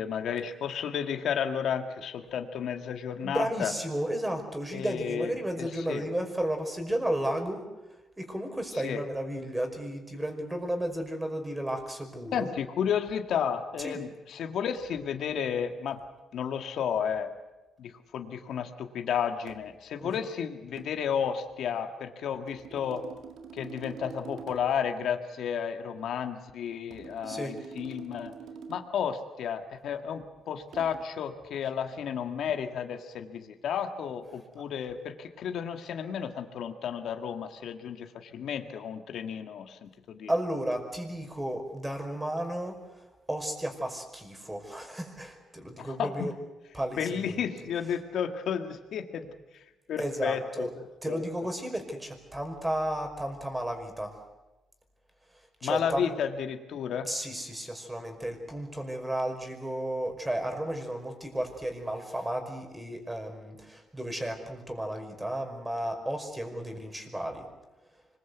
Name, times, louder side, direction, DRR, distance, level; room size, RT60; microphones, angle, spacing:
voice 1, 0.0-3.7 4.7-6.1 8.8-9.0 12.3-16.0 16.3-17.3 17.8-23.1 23.5-28.3 28.7-40.3 45.8-46.3 47.0-49.3 49.9-51.2 55.6-57.1, left 8 dB, 70° left, 6 dB, 1.9 m, -32 dB
voice 2, 3.2-7.6 8.2-12.5 13.8-14.0 20.0-20.3 27.3-27.5 40.3-46.3 46.7-47.4 50.0-50.7 51.0-54.1 55.6-56.1 57.1-67.5, right 1 dB, 10° right, 5 dB, 5.4 m, -33 dB
sound 1, 19.5-19.7 20.8-21.0 22.5-24.8 26.9-29.0 30.7-31.0, right 6 dB, 75° right, 1.8 m, -45 dB
25.5 x 21.5 x 8.2 m, 1.0 s
cardioid pair, 90°, 0 cm